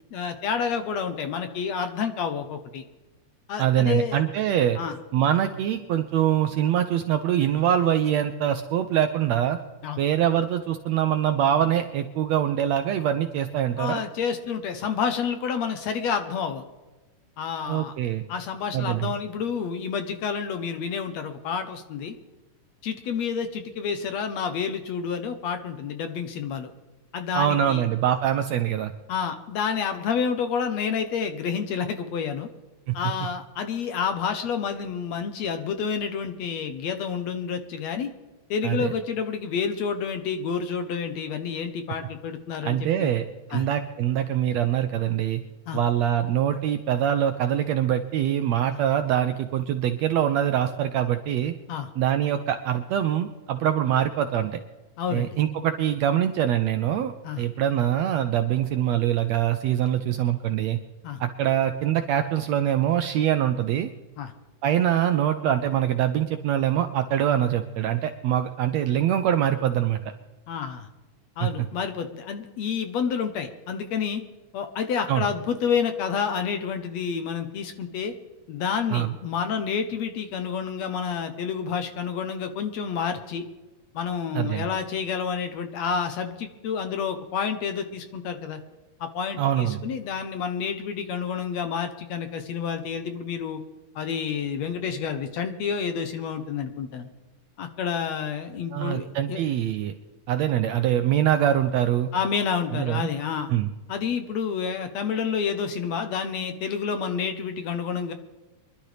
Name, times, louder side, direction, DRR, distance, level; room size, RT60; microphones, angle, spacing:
voice 1, 0.1-2.8 3.5-4.2 4.8-5.0 9.8-10.0 13.8-16.6 17.4-17.9 18.3-22.2 22.8-26.7 27.1-27.9 29.1-32.5 32.9-38.1 38.5-43.1 43.5-43.7 45.7-45.8 48.7-48.8 51.7-51.9 55.0-55.4 57.2-57.4 61.0-61.2 64.2-64.3 70.5-70.9 71.4-74.2 74.5-78.1 78.5-83.4 83.9-88.6 89.0-93.6 94.0-97.1 97.6-99.4 102.1-103.5 103.9-108.1, left 6 dB, 70° left, 8 dB, 1.8 m, -29 dB
voice 2, 3.6-4.8 5.1-9.6 10.0-14.0 17.7-18.2 18.7-19.1 27.3-28.9 32.9-33.0 38.6-38.9 42.6-43.2 43.5-45.4 45.7-51.5 52.0-54.6 55.1-60.8 61.2-63.9 64.6-70.0 71.4-71.5 75.1-75.3 78.9-79.1 84.3-84.7 89.4-89.8 98.7-99.9 100.3-102.1 102.7-103.1 103.5-103.7, right 10 dB, 80° right, 8 dB, 1.6 m, -24 dB
24.5 x 12.0 x 3.3 m, 1.2 s
omnidirectional pair, 3.7 m